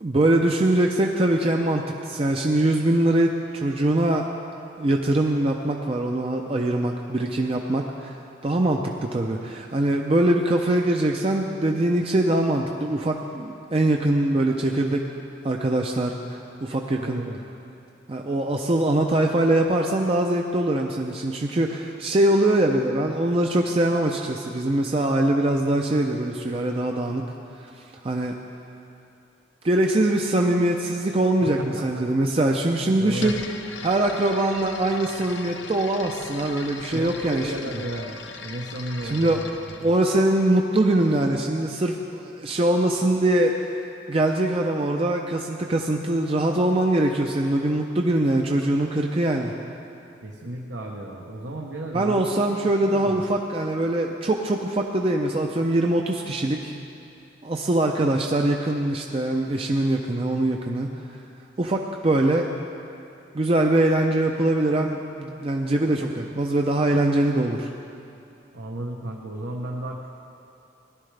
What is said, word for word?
Böyle düşüneceksek tabii ki en mantıklısı. Yani şimdi yüz bin lirayı çocuğuna yatırım yapmak var, onu a- ayırmak, birikim yapmak daha mantıklı tabii. Hani böyle bir kafaya gireceksen dediğin ilk şey daha mantıklı. Ufak, en yakın böyle çekirdek arkadaşlar, ufak yakın. Ha, o asıl ana tayfayla yaparsan daha zevkli olur hem senin için. Çünkü şey oluyor ya, bir de ben onları çok sevmem açıkçası. Bizim mesela aile biraz daha şeydi, böyle sülale daha dağınık. Hani gereksiz bir samimiyetsizlik olmayacak mı sence de? Mesela çünkü şimdi düşün, her akrabanla aynı samimiyette olamazsın ha, böyle bir şey yok yani şimdi. Şimdi orası senin mutlu günün yani. Şimdi sırf şey olmasın diye gelecek adam orada kasıntı kasıntı rahat olman gerekiyor senin. O gün mutlu günün yani, çocuğunun kırkı yani. Kesinlikle abi ya. O zaman biraz Ben olsam şöyle daha ufak, yani böyle çok çok ufak da değil, mesela atıyorum yirmi otuz kişilik asıl arkadaşlar, yakın işte, eşimin yakını, onun yakını. Ufak böyle güzel bir eğlence yapılabilir, hem yani cebi de çok yakmaz ve daha eğlenceli de olur. anladım kanka. O zaman ben daha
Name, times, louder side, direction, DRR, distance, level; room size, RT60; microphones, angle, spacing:
voice 1, 0.0-4.3 4.8-15.1 15.4-17.2 18.1-27.3 27.8-28.4 29.6-33.4 33.8-37.5 39.1-39.4 39.8-43.7 44.1-49.5 51.9-56.7 57.4-61.2 61.6-62.5 63.3-67.7, right 1 dB, 30° right, 2 dB, 0.5 m, -23 dB
voice 2, 16.9-17.4 31.4-32.0 33.0-33.4 36.9-39.5 39.8-39.9 50.2-53.3 68.5-70.1, right 1 dB, 80° right, -1 dB, 0.9 m, -34 dB
sound 1, 33.2-41.0, left 4 dB, 80° left, 0.7 m, -40 dB
18.0 x 11.0 x 3.3 m, 2.6 s
head